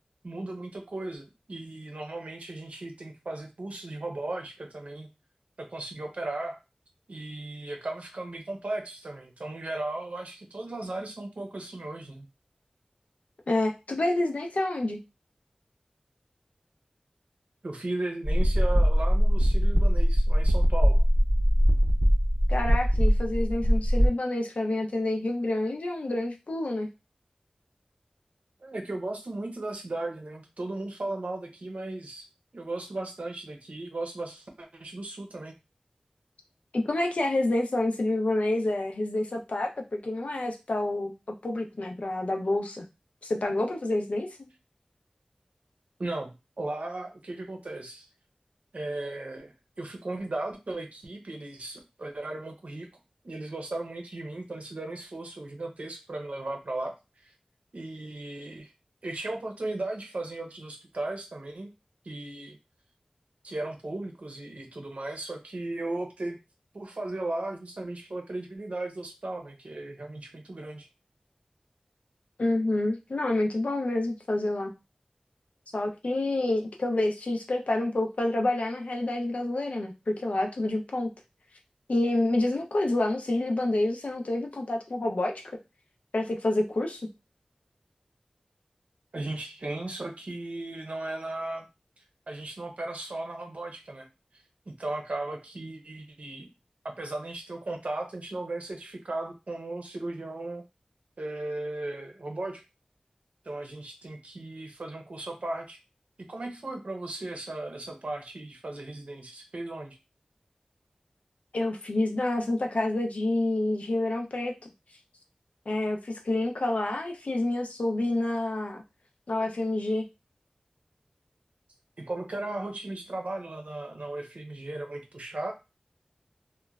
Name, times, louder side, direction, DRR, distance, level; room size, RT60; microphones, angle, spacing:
voice 1, 0.2-5.1 5.6-6.6 7.1-12.3 17.6-21.0 28.6-32.3 32.5-35.5 46.0-48.1 48.7-52.9 53.2-57.3 57.7-58.7 59.0-61.7 62.0-62.6 63.4-66.4 66.7-70.9 89.1-91.7 92.3-94.1 94.7-96.5 96.8-100.6 101.2-102.6 103.4-105.8 106.2-110.0 122.0-125.5, right 2 dB, 75° right, 3 dB, 0.6 m, -36 dB
voice 2, 13.5-15.0 22.5-26.9 36.7-41.1 41.4-42.9 43.2-44.5 72.4-74.7 75.7-81.1 81.9-85.4 86.1-87.1 111.5-114.5 115.7-118.8 119.3-120.1, left 2 dB, 70° left, 2 dB, 0.5 m, -28 dB
sound 1, 18.2-24.1, equal, 20° right, 0.6 m, -22 dB
3.0 x 2.1 x 2.3 m, 0.26 s
wide cardioid pair, 65°, 2 cm